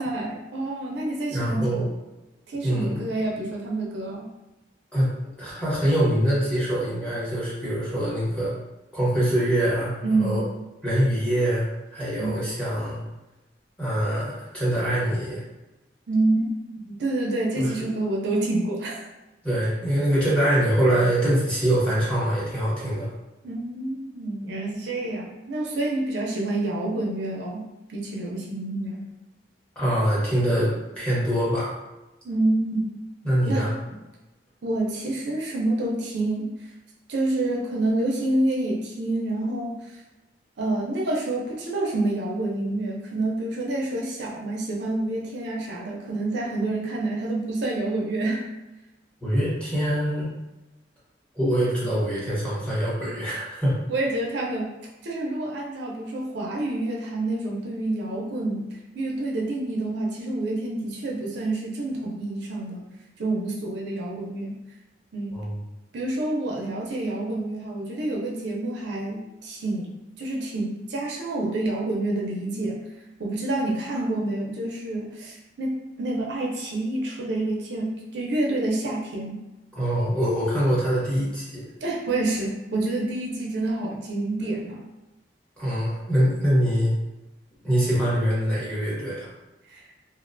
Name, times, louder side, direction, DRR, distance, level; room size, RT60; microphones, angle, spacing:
voice 1, 0.0-1.8 2.5-4.3 10.0-10.4 12.2-12.4 16.1-16.5 16.8-19.1 23.4-29.0 32.2-32.9 33.5-33.7 34.6-36.5 37.1-40.0 40.6-48.5 53.9-54.7 55.0-58.7 58.9-62.9 63.2-64.6 65.1-65.4 65.9-72.8 73.2-79.4 81.8-84.9 89.7-89.8, right 2 dB, 70° right, -2 dB, 0.5 m, -28 dB
voice 2, 1.3-1.9 2.6-3.1 4.9-5.1 5.4-8.5 8.9-10.4 10.8-13.0 13.8-15.4 17.5-17.9 19.4-23.1 29.8-31.7 33.2-33.7 49.2-50.3 51.3-53.8 65.3-65.6 79.8-81.6 85.6-86.9 87.6-89.3, equal, 5° left, -9 dB, 0.8 m, -24 dB
2.4 x 2.1 x 2.5 m, 1.0 s
head